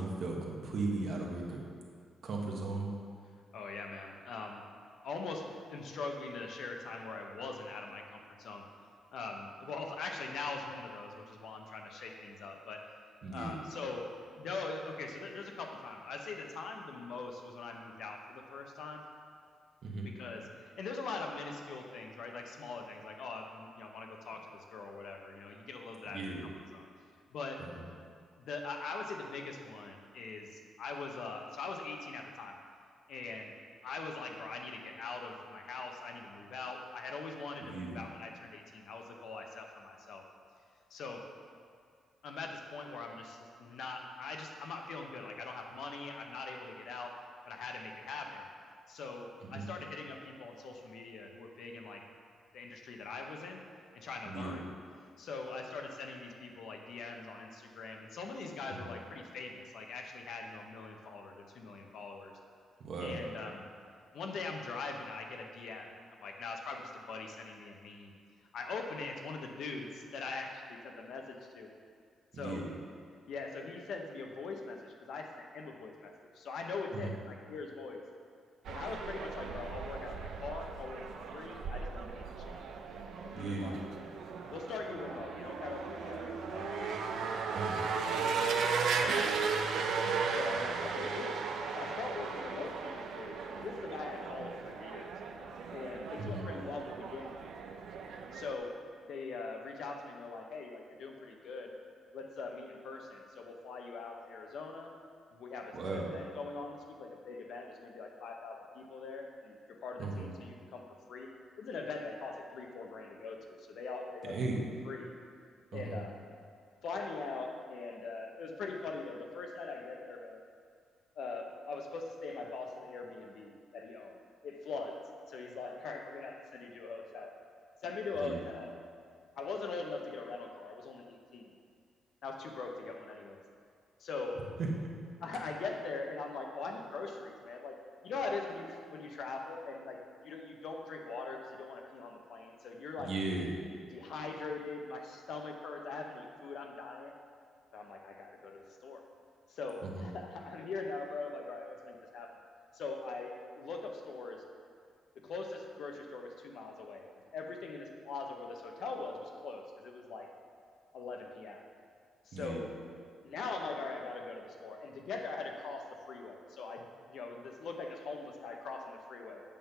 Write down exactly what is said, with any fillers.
felt completely out of your comfort zone? Oh yeah, man. Um, almost instruct me to share a time where I wasn't out of my comfort zone. Um, well, actually, now is one of those, which is why I'm trying to shake things up. But um, so no, okay. So there, there's a couple times. I'd say the time the most was when I moved out for the first time. Mm-hmm. Because, and there's a lot of minuscule things, right? Like smaller things, like, oh, I, you know, want to go talk to this girl or whatever. You know, you get a little bit out of your comfort zone. But the, I, I would say the biggest one is I was, uh, so I was eighteen at the time, and I was like, bro, I need to get out of my house. I need to move out. I had always wanted to move out when I turned eighteen. That was the goal I set for myself. So I'm at this point where I'm just not, I just, I'm not feeling good. Like I don't have money. I'm not able to get out, but I had to make it happen. So I started hitting up people on social media who were big in like the industry that I was in and trying to learn. So I started sending these people like D Ms on Instagram, and some of these guys were like pretty famous, like actually had, you know, a million followers or two million followers. Wow. And um, one day I'm driving and I get a D M. I'm like, no, it's probably just a buddy sending me a meme. I open it, it's one of the dudes that I actually sent the message to. So yeah, so he sends me a voice message because I sent him a voice message. So I know it's him, I can hear his voice. And I was pretty much like, bro, I'll work out in my car, I'll work for free, I just don't need to change. Yeah. We'll start you with, you don't have to. This is the guy I called for years, and it's doing pretty well to begin with. So they uh, reach out to me and they're like, hey, like, you're doing pretty good. Let's uh, meet in person. So we'll fly you out to Arizona. We have this wow. event going on this week, like a big event. There's going to be like five thousand people there, and you're part of the team, so you can come for free. It's an event that costs like three, four grand to go to, so they all they for free. And uh, fly me out, and uh, it was pretty funny though. The first night I get there, uh, I was supposed to stay in my boss's Airbnb that he owned. It floods, so he's like, all right, we're gonna have to send you to a hotel. Send me to a hotel. I wasn't old enough to get a rental car. I was only eighteen. I was too broke to get one anyways. So I get there and I'm like, oh, I need groceries, man. Like, you know how it is when you when you travel and like you don't you don't drink water because you don't want to pee on the plane. So you're like yeah. dehydrated, my stomach hurts, I haven't eaten food, I'm dying. So I'm like, I gotta go to the store. So I'm here now, bro. I'm like, all right, let's make this happen. So I look up stores. The closest grocery store was two miles away. Everything in this plaza where this hotel was was closed because it was like eleven p m So now I'm like, all right, I gotta go to the store. And to get there, I had to cross the freeway. So I, you know, this looked like this homeless guy crossing the freeway.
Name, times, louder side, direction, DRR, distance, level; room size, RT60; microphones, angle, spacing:
voice 1, 0.0-1.6 2.2-2.9 13.2-13.6 19.8-20.1 26.0-26.5 27.6-27.8 37.6-38.0 49.5-49.6 54.2-54.6 58.7-58.9 62.8-63.2 72.3-72.7 76.9-77.1 83.3-83.8 87.5-87.9 96.2-96.4 105.7-106.1 110.0-110.3 114.2-114.7 115.7-116.0 128.2-128.4 134.6-134.7 143.0-143.5 149.8-150.0 162.3-162.6, right 3 dB, 55° right, -1 dB, 1.3 m, -37 dB
voice 2, 3.5-4.6 5.0-5.4 5.7-8.6 9.1-12.8 13.3-14.1 14.3-19.0 20.0-26.3 26.7-26.9 27.3-27.6 28.4-32.6 33.1-33.5 33.8-40.2 40.9-41.2 42.2-47.1 47.5-48.4 48.9-52.0 52.5-53.6 53.9-54.7 55.2-62.3 63.0-63.7 64.1-65.9 66.2-68.1 68.5-71.7 72.3-72.6 73.3-78.0 78.7-81.0 81.3-82.6 83.2-83.8 84.5-88.7 89.0-89.7 90.3-91.3 91.7-95.1 95.7-97.3 98.3-98.7 99.1-101.7 102.1-104.9 105.3-110.8 111.1-111.3 111.6-114.4 114.8-115.1 115.7-116.2 116.8-120.4 121.2-124.1 124.4-125.0 125.3-127.3 127.8-128.7 129.4-131.5 132.2-133.4 134.0-134.4 135.2-137.7 138.0-143.1 143.9-147.1 147.7-149.0 149.5-152.3 152.7-154.4 155.2-157.1 157.3-160.3 160.9-161.6 162.3-162.7 163.2-169.4, left 4 dB, 70° left, 2 dB, 0.9 m, -42 dB
sound 1, 78.7-98.5, right 5 dB, 70° right, 0.6 m, -36 dB
8.5 x 3.7 x 6.9 m, 2.2 s
cardioid pair, 135°, 0 cm